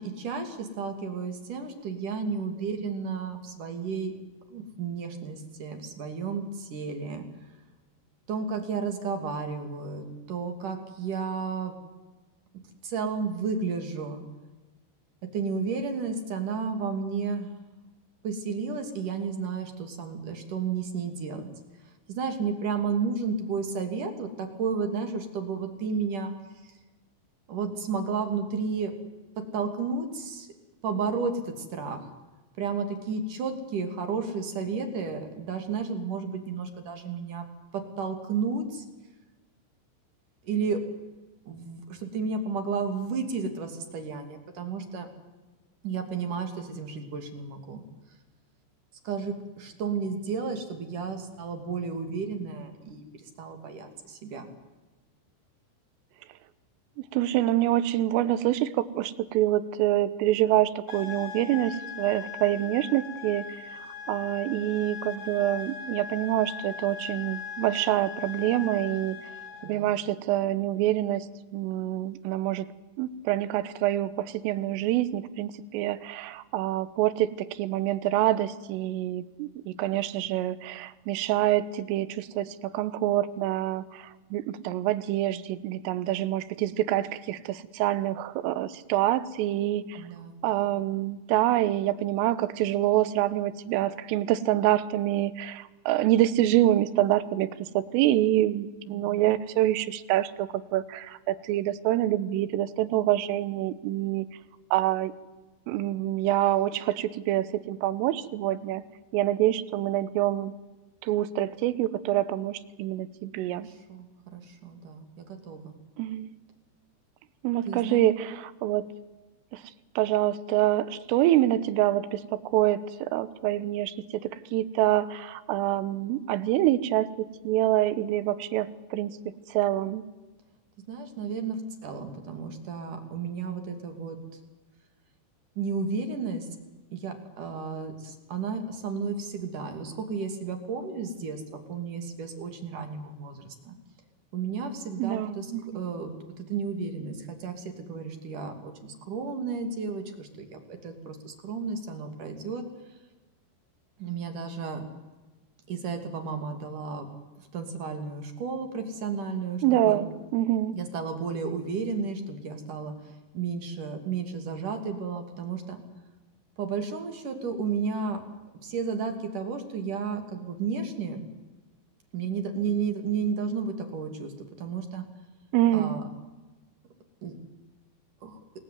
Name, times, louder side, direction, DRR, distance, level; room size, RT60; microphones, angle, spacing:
voice 1, 0.0-4.1 4.5-7.2 8.3-11.7 12.8-14.2 15.3-17.5 18.2-21.5 22.1-26.3 26.6-26.7 27.5-28.9 29.4-30.5 30.8-32.1 32.6-37.4 37.7-38.9 40.4-40.8 41.5-45.1 45.8-47.8 49.0-54.5 69.6-69.9 90.0-90.4 98.8-99.2 113.5-115.7 117.7-118.0 130.9-134.2 135.6-136.5 136.9-141.4 141.7-143.7 144.3-146.1 146.5-152.6 154.0-154.8 155.7-157.1 157.4-160.1 160.7-165.8 166.6-168.2 168.6-171.2 172.1-174.3 174.6-175.0 175.7-176.0 177.2-177.4 178.2-178.4, right 5 dB, 45° right, 6 dB, 3.6 m, -32 dB
voice 2, 57.1-63.5 64.1-69.2 69.6-71.3 71.5-72.7 73.0-90.0 90.4-104.3 104.7-105.1 105.7-108.8 109.1-110.5 111.0-113.7 116.0-116.3 117.4-118.9 119.5-119.6 120.0-127.1 127.5-130.0 145.0-145.8 159.6-160.8 175.5-176.0, right 14 dB, 80° right, 14 dB, 3.7 m, -26 dB
sound 1, 60.9-69.8, left 6 dB, 40° left, 3.9 m, -40 dB
27.5 x 20.5 x 9.6 m, 1.2 s
omnidirectional pair, 5.8 m